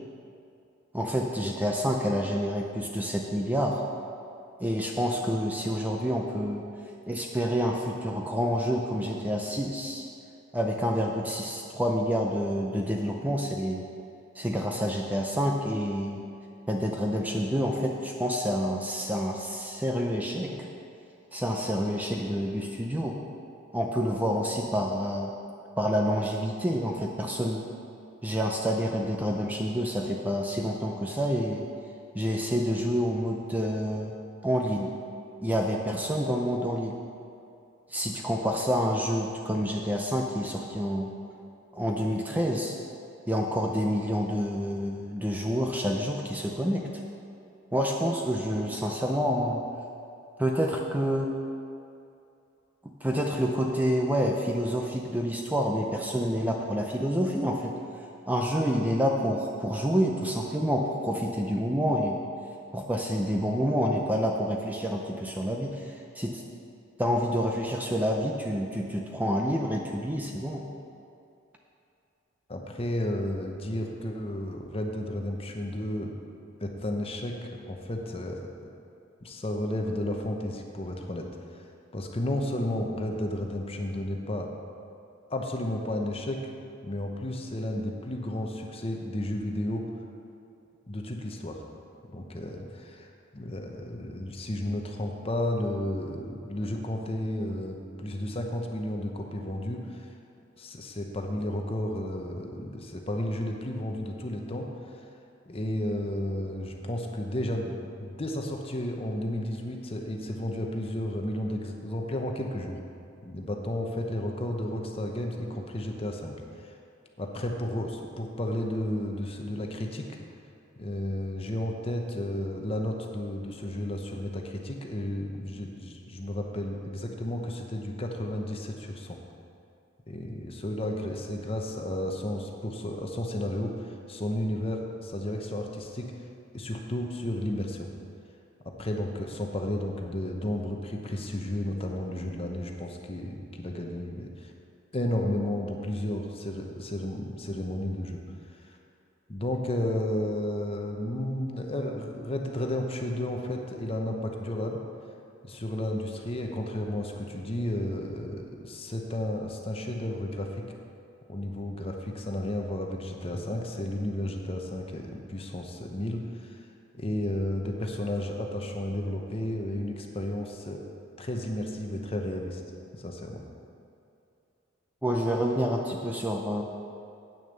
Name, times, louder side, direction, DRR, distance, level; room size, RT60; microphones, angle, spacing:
voice 1, 0.9-3.9 4.6-6.7 7.1-10.1 10.5-13.8 14.4-16.2 16.7-20.5 21.3-23.2 23.7-25.3 25.8-27.6 28.2-31.6 32.1-34.1 34.4-34.9 35.4-37.0 37.9-41.1 41.7-42.8 43.3-46.9 47.7-49.6 50.4-51.3 53.0-57.7 58.3-62.2 62.7-66.4 67.0-70.6 175.0-176.6, equal, 10° right, 0 dB, 0.5 m, -28 dB
voice 2, 72.5-76.1 76.6-78.5 79.2-81.3 81.5-81.6 81.9-84.5 85.3-86.5 86.8-89.9 90.9-91.6 92.1-100.1 100.6-104.7 105.5-112.8 113.2-116.8 117.2-120.2 120.8-129.2 130.1-136.1 136.5-137.9 138.6-144.5 144.9-148.2 148.5-148.8 149.3-154.8 155.4-160.6 161.3-166.6 166.9-170.8 171.2-172.6 173.0-173.4, left 1 dB, 30° left, 2 dB, 0.8 m, -32 dB
8.8 x 6.5 x 6.6 m, 2.6 s
head